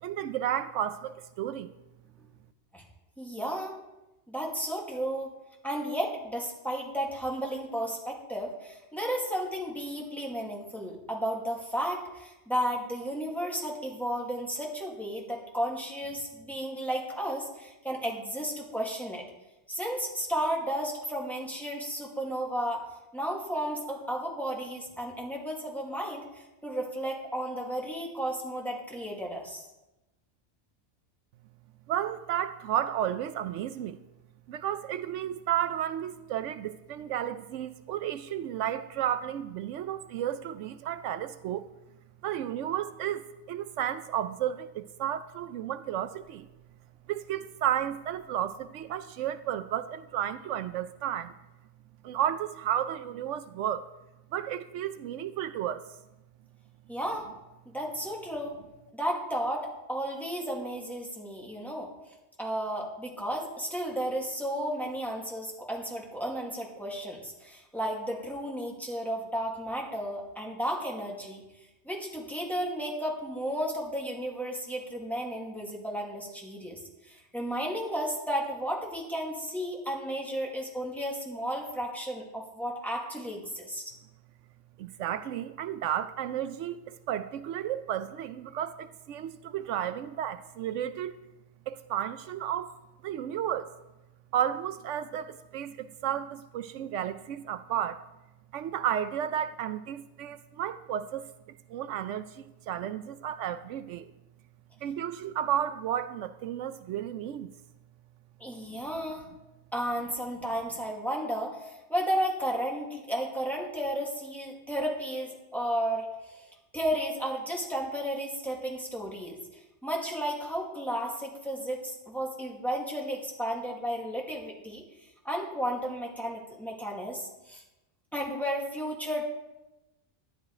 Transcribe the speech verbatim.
in the grand cosmic story. Yeah, that's so true. And yet, despite that humbling perspective, there is something deeply meaningful about the fact that the universe had evolved in such a way that conscious being like us can exist to question it. Since stardust from ancient supernova now forms of our bodies and enables our mind to reflect on the very cosmos that created us. Well, that thought always amazed me because it means that when we study distant galaxies or ancient light traveling billions of years to reach our telescope, the universe is, in a sense, observing itself through human curiosity, which gives science and philosophy a shared purpose in trying to understand not just how the universe works, but it feels meaningful to us. Yeah, that's so true. That thought always amazes me, you know, uh, because still there is so many answers, answered, unanswered questions, like the true nature of dark matter and dark energy, which together make up most of the universe yet remain invisible and mysterious, reminding us that what we can see and measure is only a small fraction of what actually exists. Exactly, and dark energy is particularly puzzling because it seems to be driving the accelerated expansion of the universe, almost as if space itself is pushing galaxies apart. And the idea that empty space might possess its own energy challenges our everyday intuition about what nothingness really means. Yeah, and sometimes I wonder whether I current I current therapy, therapies or theories are just temporary stepping stories, much like how classic physics was eventually expanded by relativity and quantum mechanics, mechanics, and where future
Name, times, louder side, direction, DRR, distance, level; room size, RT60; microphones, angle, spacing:
voice 1, 0.0-1.7 31.9-34.0 34.5-41.7 42.2-46.5 47.1-51.3 52.0-53.9 54.3-55.8 84.8-91.2 91.7-92.7 93.0-93.7 94.3-98.0 98.5-101.3 101.7-104.1 104.8-107.5, right 10 dB, 80° right, 13 dB, 0.9 m, -32 dB
voice 2, 3.2-3.7 4.3-5.3 5.6-19.2 19.7-22.8 23.1-26.3 26.6-29.6 56.9-57.3 57.7-58.6 58.9-61.9 62.4-71.4 71.8-76.8 77.1-83.9 108.4-109.2 109.7-116.5 116.7-119.4 119.8-124.8 125.2-127.6 128.1-129.2, equal, ahead, -3 dB, 2.6 m, -33 dB
11.5 x 11.5 x 4.9 m, 0.99 s
omnidirectional pair, 1.2 m